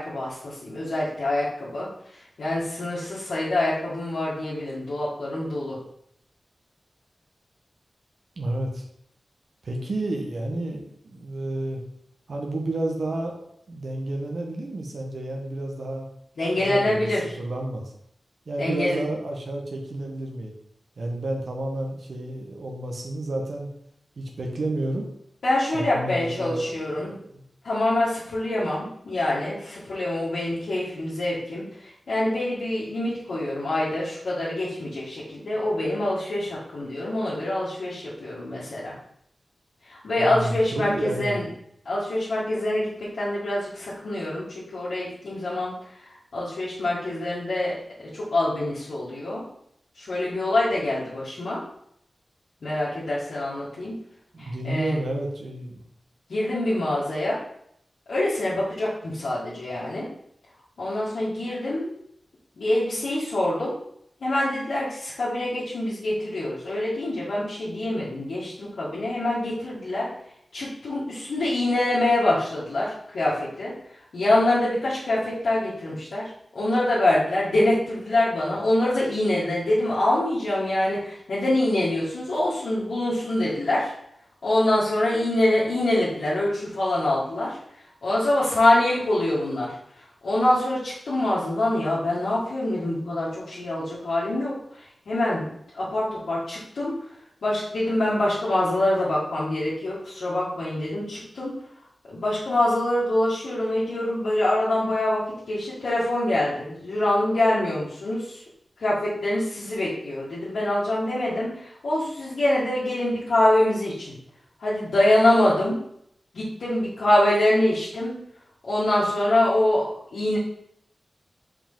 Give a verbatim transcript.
ayakkabı hastasıyım. Özellikle ayakkabı. Yani sınırsız sayıda ayakkabım var diyebilirim. Dolaplarım dolu. Evet. Peki yani e, hani bu biraz daha dengelenebilir mi sence? Yani biraz daha azalır mı, Dengelenebilir. sıfırlanmaz. Yani biraz daha Denge, aşağı çekilebilir mi? Yani ben tamamen şey olmasını zaten hiç beklemiyorum. Ben şöyle Ama yapmaya çalışıyorum. Tamamen sıfırlayamam. Yani sıfırlayamam. O benim keyfim, zevkim. Yani belli bir limit koyuyorum. Ayda şu kadarı geçmeyecek şekilde. O benim alışveriş hakkım diyorum. Ona göre alışveriş yapıyorum mesela. Ve alışveriş mantıklı yani. merkezlerin alışveriş merkezlerine gitmekten de birazcık sakınıyorum. Çünkü oraya gittiğim zaman alışveriş merkezlerinde e, çok albenisi oluyor. Şöyle bir olay da geldi başıma. Merak edersen anlatayım. Dinliyorum, E, evet. Girdim bir mağazaya. Öylesine bakacaktım sadece yani. Ondan sonra girdim. Bir elbiseyi sordum. Hemen dediler ki siz kabine geçin biz getiriyoruz. Öyle deyince ben bir şey diyemedim. Geçtim kabine hemen getirdiler. Çıktım üstünde iğnelemeye başladılar kıyafeti. Yanlarında birkaç kıyafet daha getirmişler. Onları da verdiler. Denettirdiler bana. Onları da iğnelediler. Dedim almayacağım yani. Neden iğneliyorsunuz? Olsun bulunsun dediler. Ondan sonra iğnele, iğnelediler. Ölçü falan aldılar. Ondan sonra saniyelik oluyor bunlar. Ondan sonra çıktım mağazadan ya ben ne yapıyorum dedim bu kadar çok şey alacak halim yok. Hemen apar topar çıktım. Başka dedim ben başka mağazalara da bakmam gerekiyor. Kusura bakmayın dedim. Çıktım. Başka mağazalara dolaşıyorum ediyorum. Böyle aradan bayağı vakit geçti. Telefon geldi. Zühre Hanım gelmiyor musunuz? Kıyafetleriniz sizi bekliyor. Dedim ben alacağım demedim. Olsun siz gene de gelin bir kahvemizi için. Hadi dayanamadım. Gittim bir kahvelerini içtim. Ondan sonra o iğne,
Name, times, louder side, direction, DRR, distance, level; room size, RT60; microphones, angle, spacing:
voice 1, 0.0-1.9 2.4-5.8 16.4-17.2 18.6-19.0 25.4-27.1 27.6-31.6 32.1-38.9 39.9-41.4 41.8-42.9 43.2-44.4 44.7-45.7 46.3-47.8 48.1-49.4 50.0-51.6 52.6-53.9 54.4-55.0 56.3-57.4 58.1-60.0 60.8-61.9 62.6-63.7 64.2-70.1 70.5-73.7 74.1-83.9 84.4-87.6 88.0-89.7 90.2-94.5 95.1-95.5 95.8-96.9 97.4-101.5 102.1-108.3 108.8-114.1 114.6-115.7 116.3-118.1 118.7-119.8 120.1-120.4, left 1 dB, 90° left, -10 dB, 1.7 m, -25 dB
voice 2, 8.4-8.8 9.6-11.8 12.3-13.3 13.7-16.1 16.6-17.1 17.4-17.9 18.5-20.5 21.0-23.7 24.2-25.1 25.7-27.4 40.2-41.5 54.3-55.8, right 1 dB, 70° right, 1 dB, 1.2 m, -31 dB
5.1 x 4.9 x 3.8 m, 0.72 s
wide cardioid pair, 75°, 0 cm